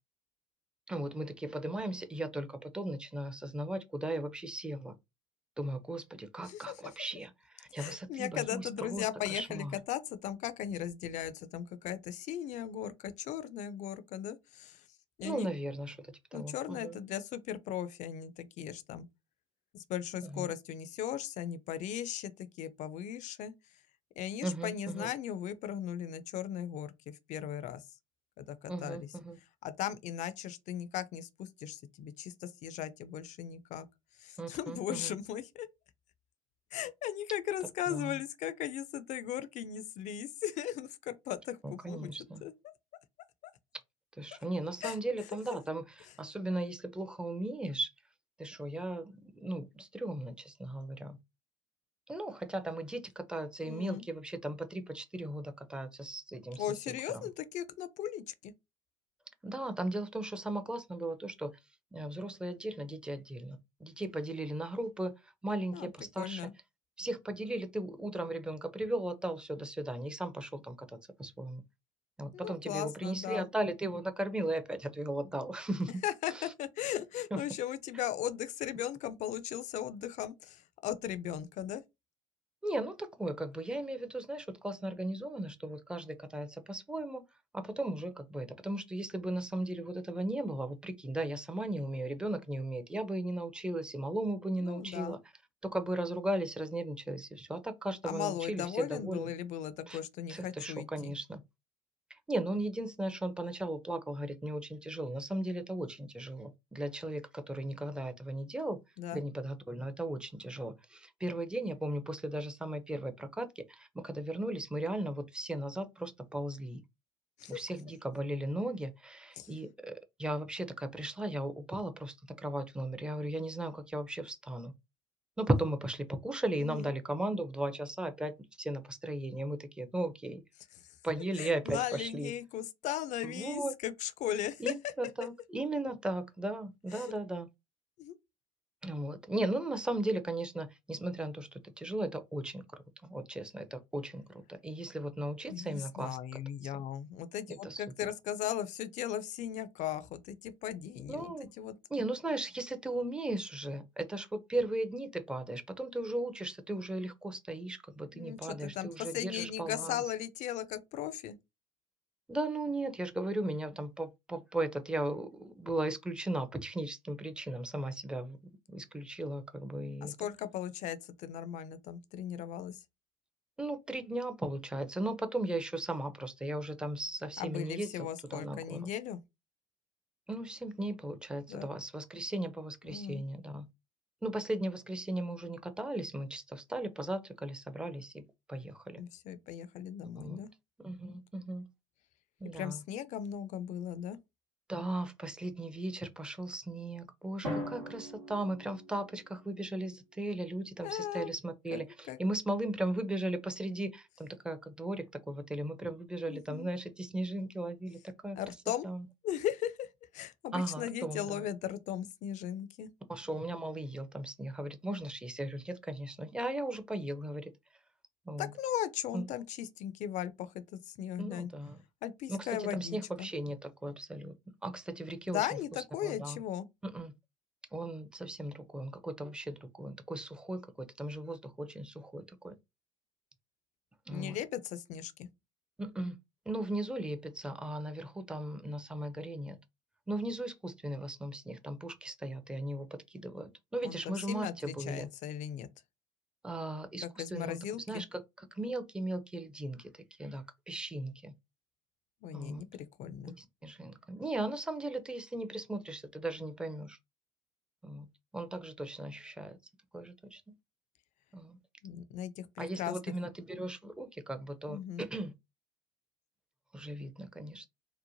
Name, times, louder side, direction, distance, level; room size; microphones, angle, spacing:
voice 1, 0.9-4.9 5.6-7.3 7.6-9.8 15.2-17.0 20.3-20.5 24.4-25.1 28.7-29.4 34.4-35.2 37.9-38.2 41.6-42.4 44.2-47.9 48.4-51.2 52.1-57.2 59.4-61.5 61.9-65.1 65.4-66.4 67.0-70.9 71.2-71.6 72.2-75.9 76.3-76.5 77.3-77.4 82.6-87.2 87.5-95.2 95.6-99.3 99.9-100.0 100.3-101.4 102.3-108.8 109.1-116.8 117.5-124.7 125.4-128.3 128.6-130.4 131.0-132.3 133.2-133.7 134.6-137.5 138.8-142.6 143.0-144.2 144.5-146.2 146.6-146.7 147.5-147.8 151.1-151.5 151.9-160.0 162.3-168.4 168.7-170.1 173.6-177.9 178.3-178.9 180.3-183.7 184.2-188.2 188.5-189.0 190.2-190.4 190.8-191.7 192.4-192.8 194.7-208.4 208.8-209.1 210.5-211.4 213.1-217.5 218.3-218.5 219.1-219.3 221.2-221.8 222.3-224.3 224.6-225.4 226.0-226.4 226.8-227.1 227.7-232.5 234.1-234.4 235.8-236.2 236.5-239.6 240.1-245.1 246.4-247.6 247.9-248.2 248.6-249.9 250.2-251.3 252.3-252.7 253.4-257.0 257.8-258.1 258.3-259.6 259.9-260.4 261.3-261.6 262.6-265.3 266.7-267.7, right 1 dB, 5° right, 0.5 m, -37 dB
voice 2, 6.4-6.8 7.8-14.8 15.2-15.5 16.3-19.1 19.7-23.5 24.2-27.8 28.4-29.1 29.6-33.9 34.2-35.7 36.7-42.1 42.4-42.5 44.8-45.0 45.3-45.4 53.6-54.0 56.6-58.5 65.7-65.9 66.2-66.5 72.3-73.5 76.0-81.8 94.6-95.2 98.1-101.1 109.0-109.2 117.4-117.6 119.4-119.5 126.6-126.9 131.4-134.7 136.9-137.2 138.0-138.2 145.5-151.7 158.1-161.4 170.0-172.8 177.4-179.2 181.5-181.7 182.8-183.2 189.0-190.5 192.5-194.2 200.8-201.3 201.7-202.2 206.3-206.7 208.4-208.9 209.2-209.9 210.1-212.9 218.4-221.5 222.0-223.3 225.3-226.7 234.1-235.3 243.8-245.7 247.0-248.0 252.2-253.3 261.8-263.1 264.7-265.0, left 11 dB, 50° left, 0.4 m, -38 dB
Drum, 197.4-199.5, equal, 85° right, 1.0 m, -40 dB
3.0 x 2.1 x 2.6 m
hypercardioid pair, 65°, 16 cm